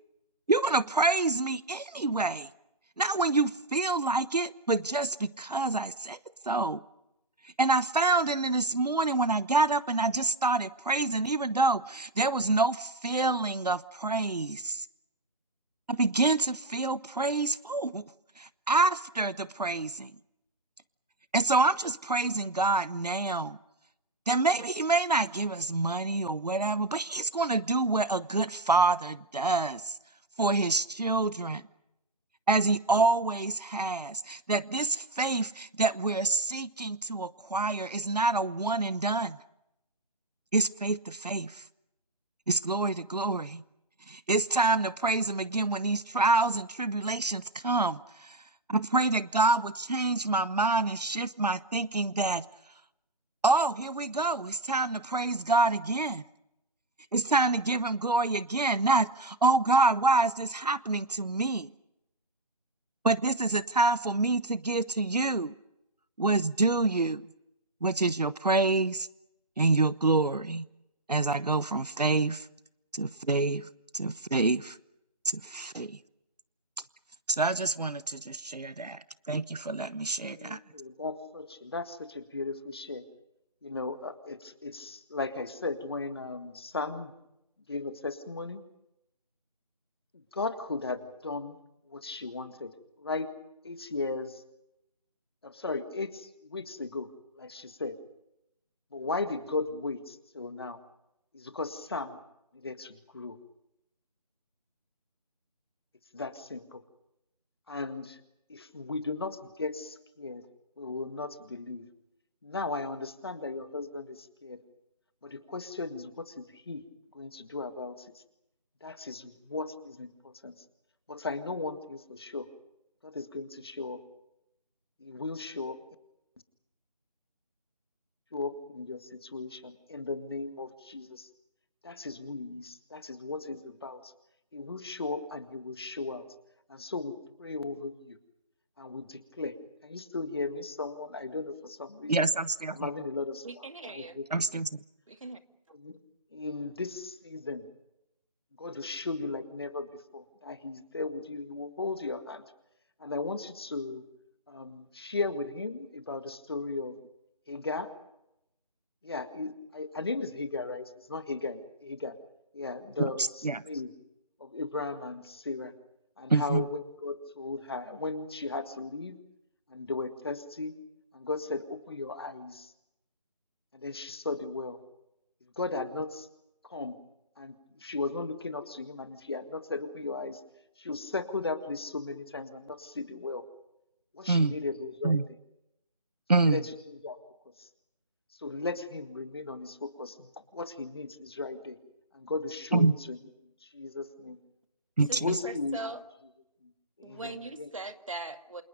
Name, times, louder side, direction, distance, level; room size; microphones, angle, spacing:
voice 1, 0.5-2.5 3.0-6.2 6.5-6.8 7.6-14.8 15.9-18.0 18.4-20.1 21.3-23.6 24.3-29.9 30.4-31.6 32.5-39.4 40.5-41.6 42.5-43.6 44.1-48.4 48.7-52.4 53.4-56.2 57.1-61.7 63.0-65.5 66.2-67.2 67.8-69.1 69.6-70.7 71.1-72.5 72.9-73.7 73.9-74.8 75.2-76.0 77.3-80.6 142.1-142.9 144.3-144.8 163.0-163.6 166.3-166.7 184.3-184.5 185.0-185.2 186.3-186.6 192.7-192.9 195.0-195.4, right 3 dB, 75° right, 1.0 m, -27 dB
voice 2, 80.3-83.1 83.6-87.1 87.7-88.6 90.3-91.6 91.9-92.7 93.0-93.3 93.6-94.4 95.4-97.1 97.4-98.0 98.9-100.8 101.3-102.2 102.5-103.4 106.1-106.8 107.7-108.2 108.5-110.4 110.8-111.9 112.4-114.6 115.2-116.8 117.1-118.1 118.8-120.5 121.1-122.5 123.0-124.0 125.0-125.8 128.3-131.3 131.8-134.1 134.5-136.3 136.7-137.1 137.4-138.2 138.8-139.6 139.8-142.3 142.7-144.3 145.7-146.0 146.3-147.7 148.6-152.5 153.0-154.0 154.5-157.0 157.5-157.9 159.0-162.2 162.5-163.9 164.4-165.7 166.2-169.2 169.7-170.7 171.1-172.7 173.7-174.8 175.6-176.3 176.6-177.0 177.4-180.4 180.8-183.4 184.1-185.2 186.4-187.2 187.6-187.7 188.4-191.8 192.1-193.2 193.6-194.4 195.1-195.8 197.0-197.7, left 3 dB, 35° left, 1.8 m, -36 dB
voice 3, 143.4-144.1 145.1-145.4 195.1-195.2 195.4-196.0 197.0-198.6, right 2 dB, 55° right, 2.1 m, -40 dB
28.5 x 27.5 x 5.3 m
figure-of-eight pair, 170°, 21 cm